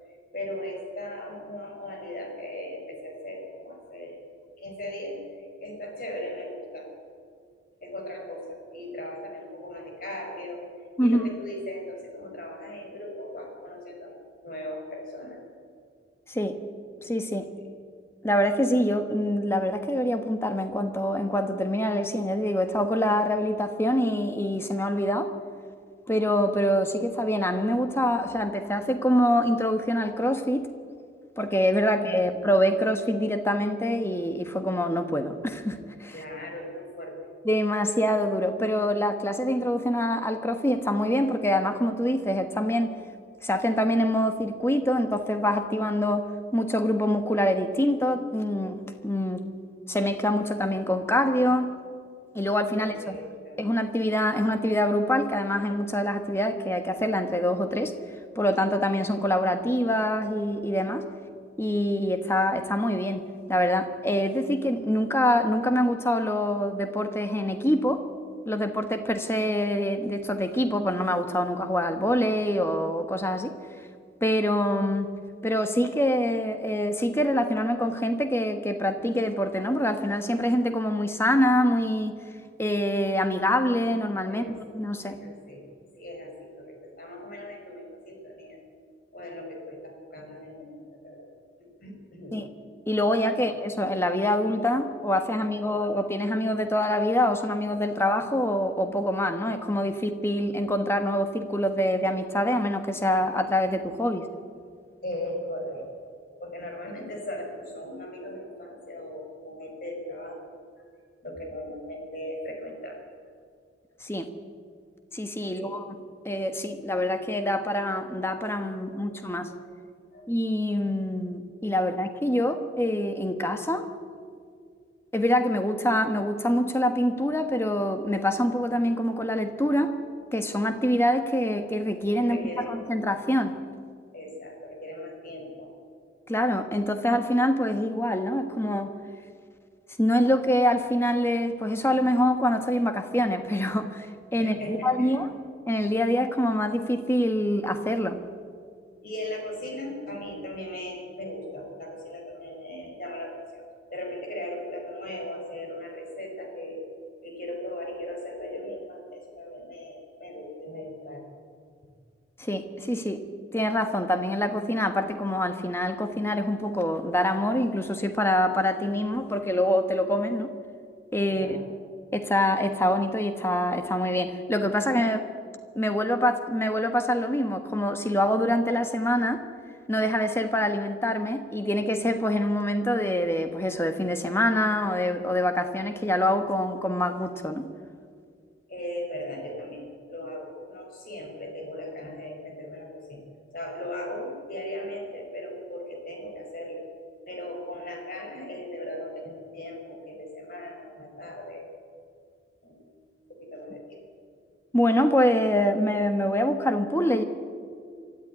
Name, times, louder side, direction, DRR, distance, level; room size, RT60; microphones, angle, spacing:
voice 1, 0.3-4.2 4.6-6.9 7.8-10.7 11.0-14.2 14.4-15.4 17.6-17.7 36.1-37.3 52.8-53.6 84.3-84.6 85.1-85.6 85.9-88.6 89.1-91.3 91.6-92.4 93.3-93.4 105.0-106.1 106.4-110.4 111.2-113.0 115.4-115.8 119.1-119.2 119.5-119.6 120.1-120.2 132.2-132.8 134.1-135.7 144.4-145.2 149.0-153.6 153.9-156.8 157.2-161.3 171.3-171.7 188.7-193.2 193.5-196.8 197.3-201.7 202.6-202.8 203.3-204.0, left 1 dB, 45° left, 2 dB, 5.2 m, -38 dB
voice 2, 11.0-11.3 16.3-16.6 17.0-17.5 18.2-25.3 26.1-30.7 31.4-36.1 37.4-42.9 43.4-49.4 49.9-51.7 52.3-53.2 53.6-57.9 58.3-61.0 61.6-68.0 68.4-73.5 74.2-75.1 75.4-82.2 82.6-85.2 92.3-92.5 92.9-104.2 114.0-114.3 115.1-116.0 116.2-119.5 120.3-123.9 125.1-129.9 130.3-133.6 136.3-138.9 140.0-144.1 144.3-145.3 145.7-148.2 162.4-163.2 163.5-170.5 171.1-171.6 172.1-175.3 175.7-179.4 179.9-187.7 204.7-207.2, left 1 dB, 15° left, 7 dB, 1.3 m, -25 dB
24.5 x 13.5 x 9.7 m, 2.2 s
head